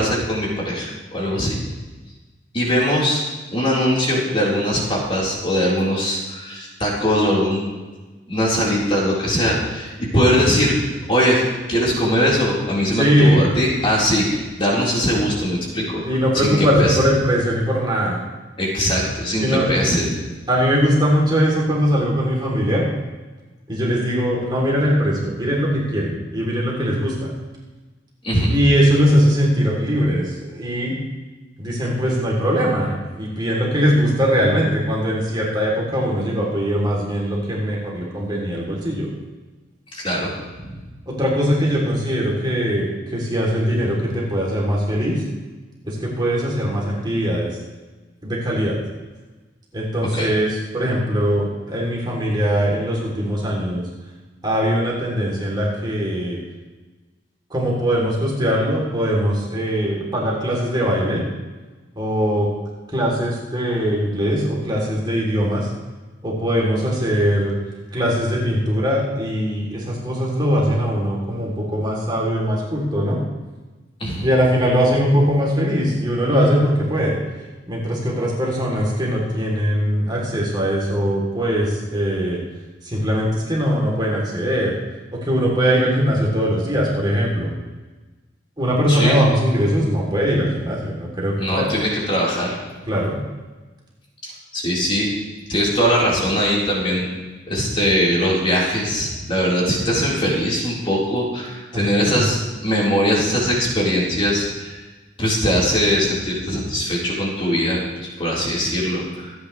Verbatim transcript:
hacer con mi pareja o algo así. Y vemos un anuncio de algunas papas o de algunos tacos o algún, unas salitas, lo que sea. Y poder decir, oye, ¿quieres comer eso? A mí se me sí. antojó, a ti. Ah, sí, darnos ese gusto, me explico. Y no preocuparte por el precio ni por nada. Exacto, sin que pese. A mí me gusta mucho eso cuando salgo con mi familia. Y yo les digo, no, miren el precio, miren lo que quieren y miren lo que les gusta. Uh-huh. Y eso los hace sentir libres. Y dicen, pues no hay problema. Y piden lo que les gusta realmente. Cuando en cierta época uno llegó a pedir más bien lo que mejor le convenía al bolsillo. Claro. Otra cosa que yo considero que, que si hace el dinero que te puede hacer más feliz es que puedes hacer más actividades de calidad. Entonces, okay. por ejemplo, en mi familia en los últimos años ha habido una tendencia en la que, como podemos costearlo, podemos eh, pagar clases de baile o clases de inglés o clases de idiomas o podemos hacer clases de pintura y esas cosas lo hacen a uno como un poco más sabio y más culto, ¿no? Y a la final lo hacen un poco más feliz y uno lo hace porque puede, mientras que otras personas que no tienen acceso a eso pues eh, simplemente es que no, no pueden acceder o que uno puede ir al gimnasio todos los días, por ejemplo. Una persona sí. de bajos ingresos no puede ir al gimnasio, no creo que... No, tiene que trabajar. Claro. Sí, sí, tienes toda la razón ahí también. Este, los viajes, la verdad, sí te hacen feliz un poco. Tener esas memorias, esas experiencias, pues te hace sentirte satisfecho con tu vida, pues, por así decirlo.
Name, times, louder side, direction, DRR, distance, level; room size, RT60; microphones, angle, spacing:
voice 1, 0.0-1.6 2.5-3.2 3.5-7.6 8.3-10.8 11.1-16.0 16.3-17.0 18.6-20.1 28.2-28.5 39.9-40.3 40.6-40.7 50.1-50.3 74.0-74.3 88.9-89.1 91.4-92.5 94.2-95.1 95.5-97.1 97.5-104.8 105.2-109.4, equal, 30° left, -5 dB, 4.1 m, -21 dB
voice 2, 12.9-13.5 16.0-18.2 19.4-19.7 20.5-22.9 23.7-27.3 28.5-31.0 31.6-32.9 33.2-39.1 41.1-45.2 45.8-47.6 48.2-48.8 49.7-53.9 54.4-56.4 57.5-61.2 61.9-62.5 62.9-65.7 66.2-67.5 67.9-73.2 74.2-77.2 77.7-82.4 82.8-84.7 85.1-87.5 88.6-91.7 92.9-93.2 101.7-102.3, equal, 25° right, -4 dB, 3.2 m, -20 dB
26.0 x 9.5 x 3.3 m, 1.2 s
head